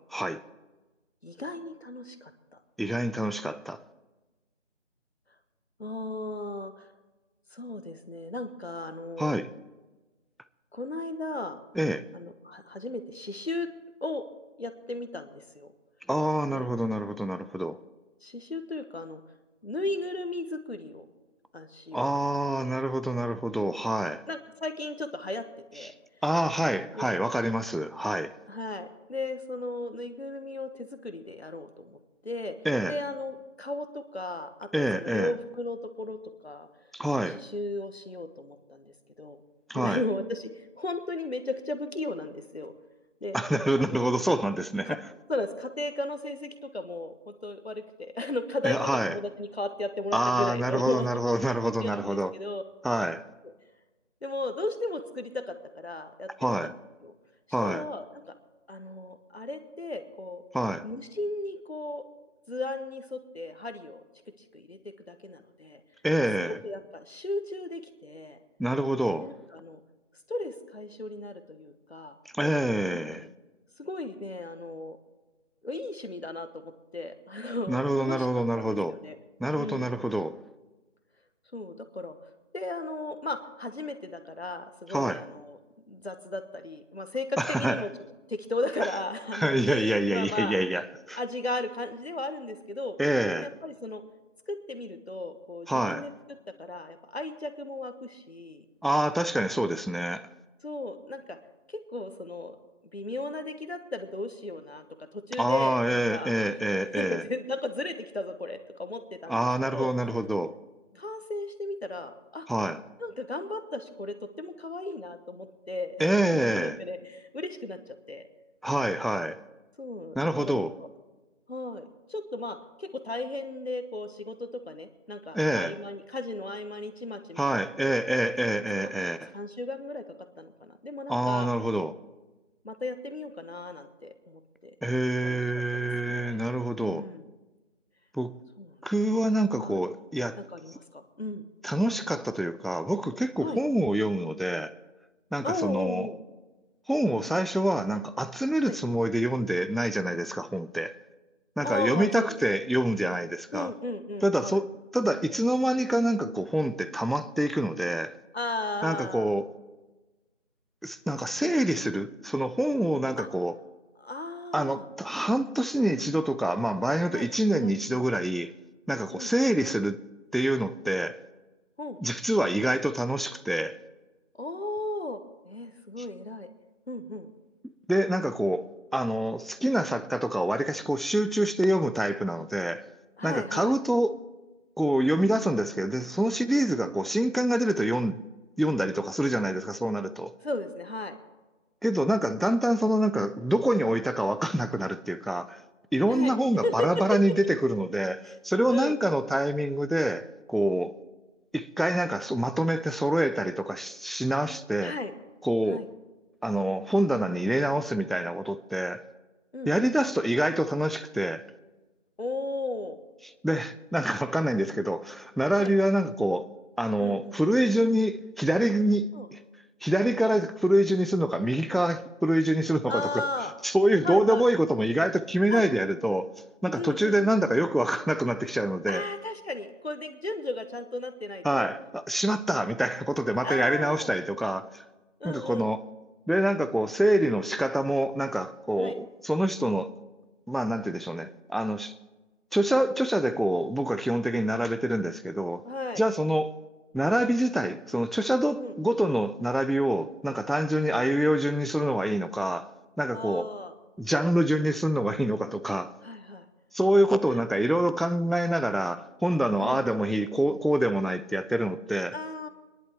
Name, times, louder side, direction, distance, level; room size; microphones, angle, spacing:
voice 1, 1.2-2.3 5.8-6.9 7.5-9.3 10.7-11.6 12.1-13.7 14.0-14.2 14.6-15.7 16.5-16.7 18.2-19.2 19.6-21.0 21.5-22.1 22.6-22.7 24.3-25.4 25.7-25.9 26.9-27.1 28.5-32.5 32.9-36.2 36.4-36.7 37.3-39.4 39.7-42.7 43.2-43.4 43.8-44.1 44.8-45.0 45.3-51.1 51.5-52.6 54.2-56.7 57.0-57.1 57.6-58.0 58.7-60.4 60.8-62.0 62.5-64.0 64.5-64.8 65.1-65.8 66.5-68.4 69.2-69.8 70.3-72.1 72.9-73.3 73.8-75.0 75.6-78.3 78.6-79.2 79.6-79.9 81.5-82.2 82.5-85.6 85.9-87.9 88.3-90.6 91.1-93.0 93.2-94.0 94.5-98.6 100.6-101.4 101.7-102.6 102.9-104.8 105.1-109.9 110.9-112.5 113.0-116.1 116.5-117.8 118.1-118.3 119.8-120.9 121.5-121.8 122.1-127.9 128.7-128.9 129.3-130.0 130.4-131.5 132.6-134.7 135.2-135.4 135.8-136.4 136.8-137.3 138.6-138.8 139.6-139.8 140.3-141.5 143.4-143.6 145.4-146.2 148.6-148.8 151.6-152.6 153.5-154.6 158.3-159.3 161.4-161.5 163.2-163.3 164.0-164.9 167.1-167.3 167.6-167.7 169.1-169.3 171.8-172.0 174.4-176.5 176.9-177.3 183.2-183.8 190.4-191.2 196.1-196.9 198.7-198.9 204.8-205.1 205.7-205.9 209.5-209.7 212.2-213.0 215.6-215.7 217.0-217.4 219.1-219.3 222.9-223.5 224.0-224.5 225.5-225.6 226.7-227.2 228.9-231.7 233.4-234.1 235.2-235.7 238.8-239.0 241.2-241.3 245.6-246.0 248.6-249.0 253.1-253.7 256.0-256.4 257.3-257.4 259.6-259.8 262.1-262.5, left 2 dB, 60° left, 1.1 m, -35 dB
voice 2, 2.8-3.8 9.2-9.5 11.8-12.0 16.1-17.8 21.9-24.2 26.2-28.3 32.6-33.0 34.7-35.3 36.9-37.4 39.7-40.0 43.3-45.0 48.6-49.1 50.1-52.3 52.8-53.2 56.4-56.7 57.5-57.8 60.5-60.8 66.0-66.6 68.6-69.3 72.3-73.2 77.7-79.0 79.4-80.4 84.9-85.2 87.4-87.8 89.3-91.2 93.0-93.5 95.7-96.1 98.8-100.3 105.4-107.2 109.3-110.5 112.5-112.8 116.0-116.8 118.6-119.4 120.2-120.7 125.3-125.7 127.4-129.3 131.1-131.9 134.8-137.0 138.1-138.3 138.8-140.4 141.6-144.7 145.3-146.1 146.9-151.0 151.6-153.7 154.2-154.7 154.9-158.1 158.8-159.5 160.8-163.5 164.5-168.5 168.9-170.0 170.3-171.2 172.0-173.8 177.9-178.7 178.9-182.8 183.2-184.2 184.8-188.2 188.6-190.3 191.8-195.6 195.9-200.9 201.5-205.0 205.4-205.8 206.4-209.0 209.7-211.4 213.4-216.5 216.8-219.4 219.8-223.1 223.6-226.3 226.6-229.0 231.4-234.8 235.2-235.8 236.3-239.9 240.5-241.9 242.5-245.6 246.0-246.5 246.9-252.7 253.0-253.5 254.0-255.9 256.7-262.2, right 1 dB, ahead, 0.3 m, -26 dB
23.5 x 11.0 x 3.4 m
figure-of-eight pair, 170°, 36 cm